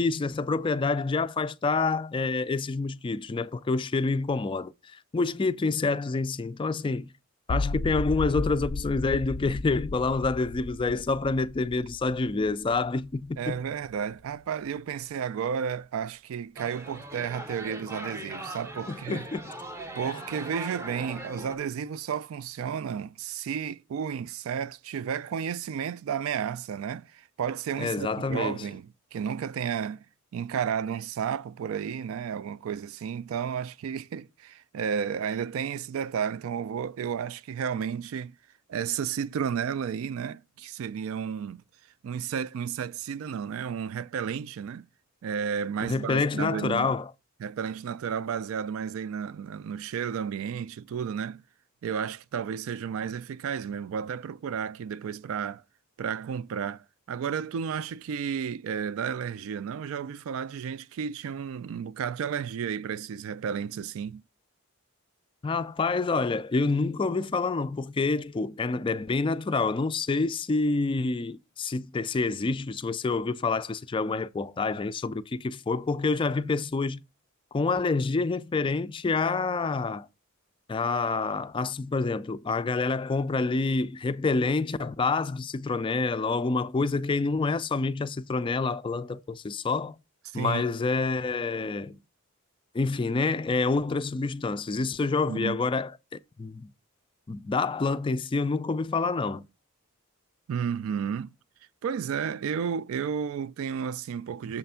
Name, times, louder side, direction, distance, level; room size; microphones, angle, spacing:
voice 1, 0.0-7.1 7.5-13.6 18.9-19.5 27.8-28.6 45.9-47.1 65.4-77.0 77.5-80.1 80.7-90.0 90.3-92.0 92.7-96.7 97.3-99.4, left 3 dB, 25° left, 0.3 m, -27 dB
sound 1, 7.5-13.6, left 2 dB, 80° left, 0.5 m, -34 dB
voice 2, 13.4-19.2 20.0-30.0 30.3-38.3 38.7-41.6 42.0-44.9 45.2-46.9 47.4-51.4 51.8-55.6 56.0-64.2 90.3-90.7 95.3-95.6 100.5-101.3 101.8-104.6, right 7 dB, 70° right, 0.3 m, -32 dB
sound 2, 16.6-21.6, right 1 dB, 10° right, 0.7 m, -40 dB
6.8 x 3.3 x 5.5 m
head